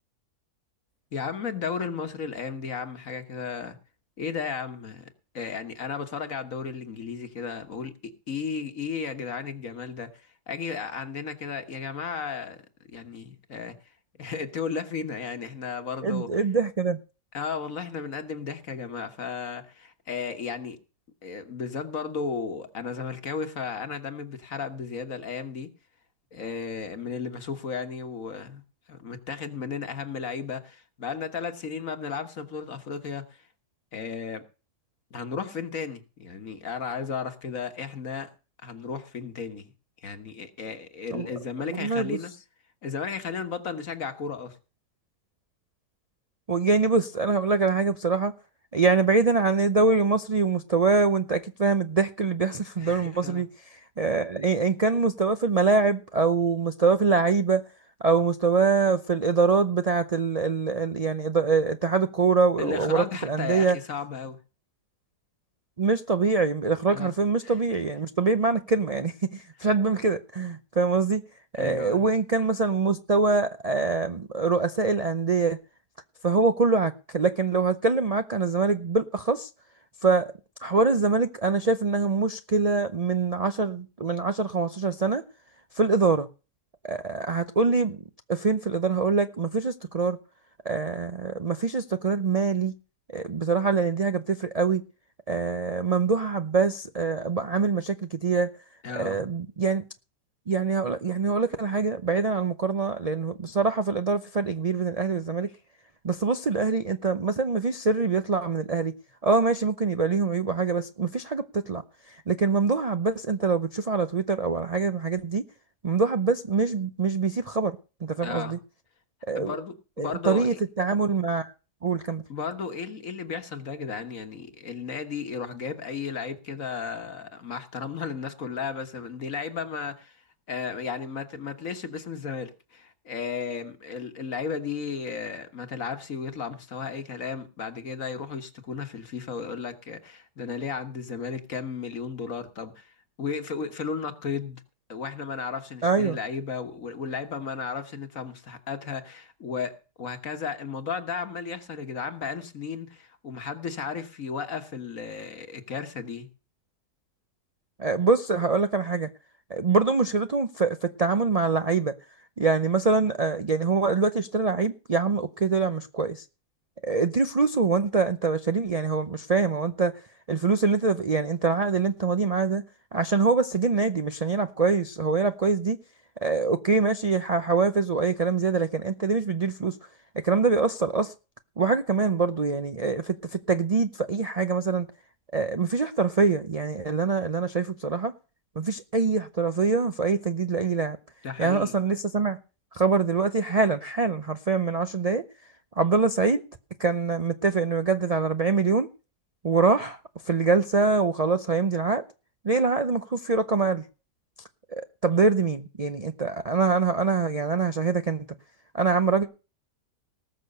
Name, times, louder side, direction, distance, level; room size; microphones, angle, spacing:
voice 1, 1.1-3.8 4.2-5.0 5.3-12.6 12.9-13.8 14.2-16.3 17.3-20.8 21.2-25.7 26.3-28.6 28.9-33.3 33.9-34.4 35.1-38.3 38.6-39.7 40.0-42.3 42.8-44.6 52.8-53.4 62.6-64.4 66.9-67.1 67.4-67.5 71.6-72.0 98.8-99.2 118.2-118.6 119.3-120.6 122.3-130.2 130.5-142.9 143.2-144.6 144.9-156.3 191.2-191.7, left 6 dB, 55° left, 1.7 m, -34 dB
voice 2, 16.0-17.0 41.1-41.3 41.7-42.2 46.5-48.3 48.7-57.7 58.0-63.8 65.8-71.2 71.5-75.6 76.2-79.5 80.0-80.3 80.6-85.2 85.7-86.3 86.8-88.0 88.3-90.2 90.6-92.7 93.1-94.8 95.3-98.5 99.0-99.8 100.5-105.5 106.0-108.9 109.2-115.4 115.8-118.6 119.3-119.5 120.0-121.5 121.8-122.2 145.8-146.2 157.8-159.1 159.5-161.9 162.4-166.2 166.8-169.9 170.3-172.6 172.9-175.8 176.2-179.8 180.2-181.1 181.6-184.9 185.3-188.1 188.6-191.0 191.4-192.4 192.7-195.2 195.8-196.4 196.8-198.9 199.4-200.0 200.2-202.0 202.4-203.8 204.7-208.3 208.7-209.3, right 4 dB, 65° right, 0.3 m, -24 dB
19.0 x 6.5 x 6.6 m
omnidirectional pair, 1.8 m